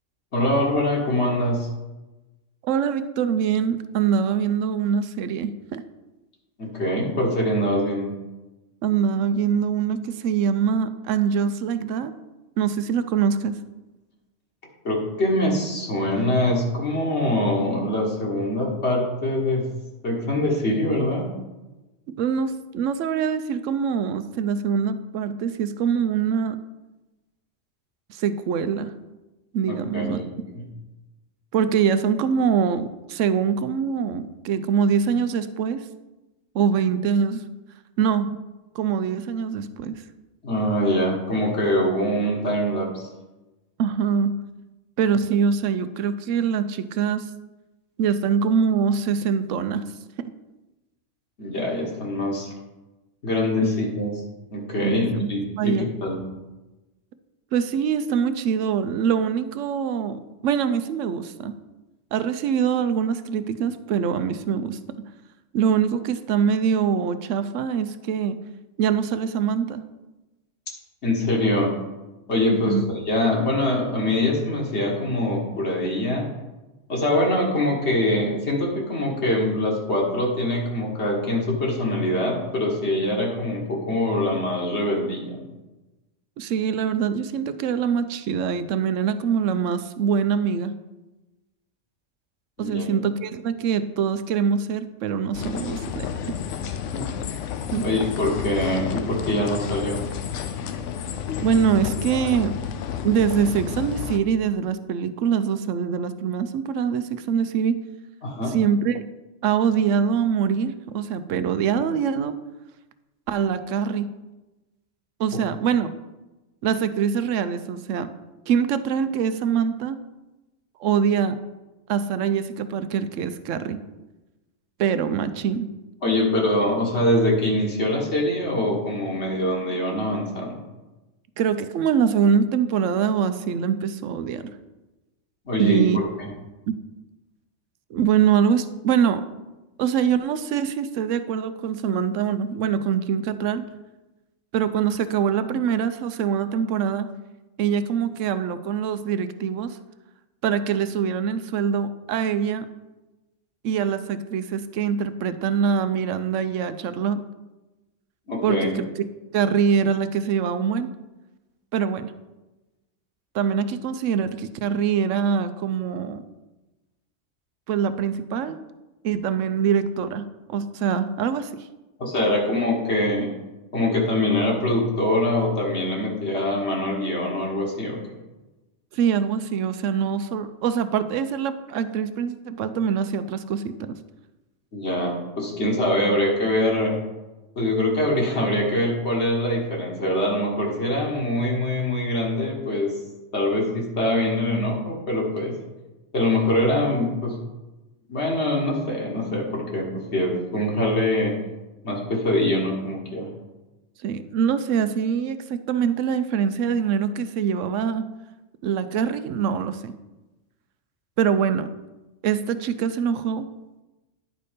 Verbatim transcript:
Hola Bárbara, ¿cómo andas? Hola Víctor, bien, andaba viendo una serie, Ok, ¿cuál serie andabas viendo? andaba viendo una que se llama And Just Like That, no sé si la conozcas. Creo que me suena, es como la segunda parte de Sex and the City, ¿verdad? No, s- no sabría decir como si la segunda parte, si es como una secuela, Ok, digámoslo así, ok. porque ya son como, según como, que como diez años después, o veinte años, no, como diez años después. Ah, ya, como que hubo un time lapse. Ajá. Pero sí, o sea, yo creo que las chicas ya están como sesentonas. Ya, ya están más Sí, grandecillas. Ok, un poquito más ¿y, para y allá. qué tal? Pues sí, está muy chido. Lo único, bueno, a mí sí me gusta. Ha recibido algunas críticas, pero a mí sí me gusta. Lo único que está medio chafa es que ya no sale Samantha. En serio, oye, pues Ujú. ya, bueno, a mí ella se me hacía como curadilla. O sea, bueno, como que siento que como que las cuatro tienen como cada quien su personalidad, pero sí, ella era como un poco la más rebeldilla. Sí, la verdad, yo siento que era la más chida y también era como la más buena amiga. O sea, Ya. siento que es la que todos queremos ser, pero no somos. Oye, ¿y por qué, y por qué ya no salió? Bueno, es que desde Sex and the City, desde las películas, o sea, desde las primeras temporadas de Sex and the City, Ajá. siempre ha odiado a morir, o sea, pero odiado, odiado a la Carrie. O sea, bueno, las actrices reales, o sea, Kim Cattrall, que es Samantha, odia a Sarah Jessica Parker, que es Carrie, pero machín. Oye, pero, o sea, ¿desde que inició la serie o como medio donde iban avanzando? Creo que como en la segunda temporada o así la empezó a odiar. Oye, ¿y Y por qué? bueno, algo es, bueno, o sea, yo no sé si estoy de acuerdo con Samantha o no, bueno, con Kim Cattrall, pero cuando se acabó la primera o segunda temporada, ella como que habló con los directivos para que le subieran el sueldo a ella y a las actrices que interpretan a Miranda y a Charlotte, Ok, porque creo que Carrie era la que se llevaba un buen, pero bueno, también hay que considerar que Carrie era como pues la principal y también directora, o sea, algo así. o sea, era como que, como que también era productora o también le metía mano al guión o algo así, ok. Sí, algo así, o sea, no solo, o sea, aparte de ser la actriz principal, también hacía otras cositas. Ya, pues quién sabe, habría que ver, pues yo creo que habría, habría que ver cuál era la diferencia, ¿verdad? A lo mejor si era muy, muy, muy grande, pues tal vez sí estaba bien el enojo, pero pues a lo mejor era, pues bueno, no sé, no sé, porque pues sí es un jale más pesadillo, ¿no? Como quiera. Sí, no sé, así exactamente la diferencia de dinero que se llevaba la Carrie, no lo sé. Pero bueno, esta chica se enojó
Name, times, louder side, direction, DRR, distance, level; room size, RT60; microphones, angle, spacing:
voice 1, 0.3-1.7 6.6-8.2 14.8-19.7 20.0-21.3 29.7-30.3 30.5-30.6 40.4-43.0 51.4-52.5 53.2-54.1 54.5-55.7 56.0-56.2 71.0-71.7 72.3-76.2 76.9-85.4 92.6-92.9 96.9-97.0 97.8-100.0 108.2-108.5 115.3-115.4 126.0-130.5 135.4-136.3 158.3-158.7 172.0-173.3 173.7-178.2 184.7-186.9 187.5-192.9 193.3-195.5 196.1-197.4 198.1-201.3 201.8-203.3, left 1 dB, 60° left, -2 dB, 1.7 m, -23 dB
voice 2, 2.6-5.8 8.8-12.1 12.6-13.6 22.2-26.6 28.1-28.9 29.5-30.2 31.5-35.8 36.5-37.4 38.0-38.4 38.7-40.0 43.8-44.4 45.0-47.3 48.0-49.9 53.6-53.7 54.8-55.3 55.6-55.8 57.5-61.5 62.1-65.1 65.5-68.4 68.8-69.9 72.5-72.8 86.4-90.7 92.6-96.4 97.7-97.9 101.4-102.6 103.0-107.8 108.5-109.0 109.4-112.4 113.3-114.1 115.2-115.9 116.6-118.1 118.5-120.0 120.8-121.4 121.9-123.8 124.8-125.7 131.4-134.5 135.6-136.0 136.7-136.8 137.9-139.2 139.8-143.6 144.5-147.1 147.6-149.8 150.4-152.7 153.6-157.2 158.4-158.7 159.3-160.9 161.7-162.1 163.3-166.2 167.7-168.6 169.0-171.6 178.9-184.0 204.0-208.1 208.6-209.9 211.2-211.7 212.2-213.5, right 7 dB, 85° right, 12 dB, 0.9 m, -24 dB
sound 1, 95.3-104.2, left 8 dB, 80° left, 0.9 m, -31 dB
10.0 x 4.2 x 5.0 m, 1.1 s
omnidirectional pair, 1.3 m